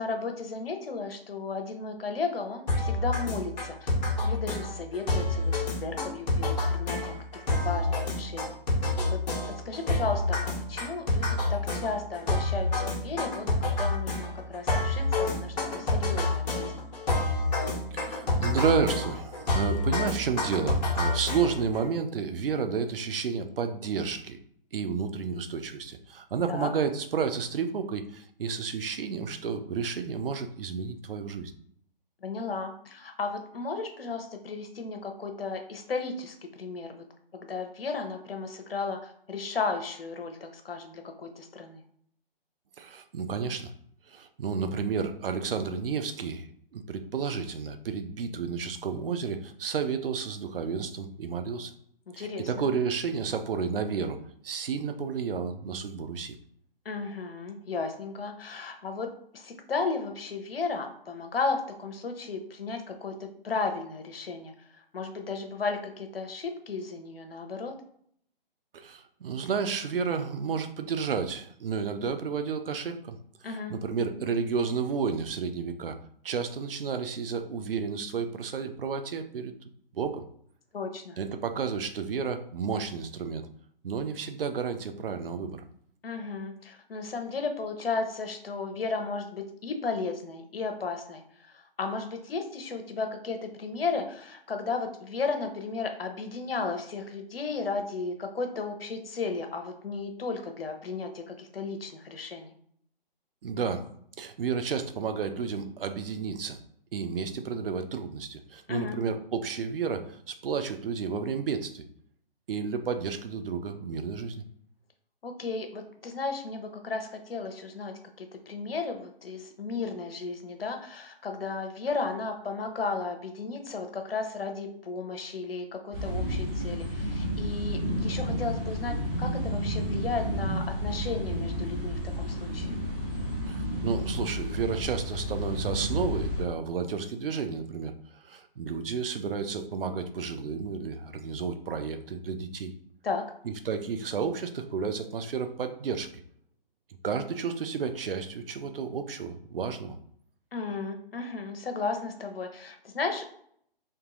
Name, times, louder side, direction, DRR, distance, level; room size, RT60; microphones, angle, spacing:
voice 1, 0.0-3.9 4.2-5.5 5.8-8.6 9.1-9.2 9.6-16.9 26.5-26.7 32.2-37.0 37.3-41.8 52.1-52.6 56.8-67.7 73.4-73.7 80.7-81.2 86.0-102.5 108.7-109.0 115.2-132.8 143.0-143.2 150.5-153.3, left 4 dB, 70° left, 5 dB, 0.9 m, -34 dB
sound 1, 2.7-21.8, left 2 dB, 45° left, 1.3 m, -28 dB
voice 2, 17.9-24.4 24.7-31.5 42.8-43.7 44.1-46.5 46.7-51.7 52.1-56.4 68.7-76.0 76.2-79.5 79.9-80.3 81.2-83.5 83.8-85.6 103.4-103.8 104.2-106.6 106.9-111.8 112.5-114.4 133.5-142.7 143.6-146.1 147.0-150.0, right 6 dB, 65° right, 8 dB, 0.6 m, -31 dB
sound 2, 125.9-136.4, equal, 5° right, 0.4 m, -31 dB
3.7 x 2.7 x 3.8 m, 0.65 s
figure-of-eight pair, 140°, 30 cm